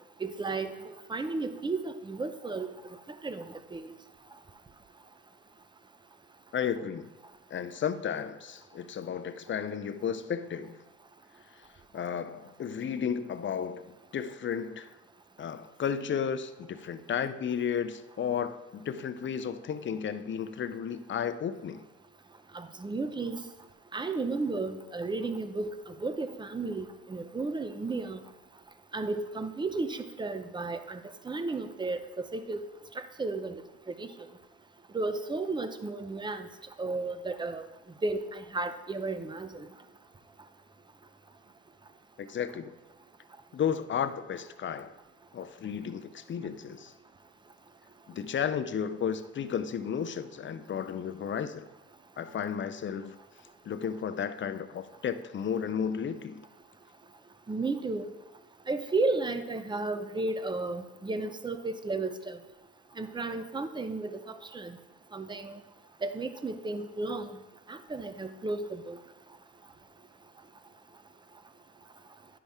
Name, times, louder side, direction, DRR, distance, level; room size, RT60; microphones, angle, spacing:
voice 1, 0.2-2.7 3.2-3.9 22.5-23.4 23.9-28.2 28.9-32.6 33.2-33.6 34.0-34.1 34.9-36.5 36.8-37.6 38.0-39.7 57.5-58.1 58.7-62.4 63.0-64.8 65.1-65.6 66.0-67.3 67.7-69.0, right 3 dB, 15° right, 10 dB, 0.6 m, -33 dB
voice 2, 6.5-7.1 7.5-10.8 11.9-14.9 15.4-21.9 42.2-42.7 43.5-44.9 45.3-46.9 48.1-51.7 52.2-53.2 53.6-56.5, left 7 dB, 40° left, 11 dB, 0.5 m, -33 dB
10.5 x 5.4 x 3.6 m, 1.1 s
cardioid pair, 90°, 30 cm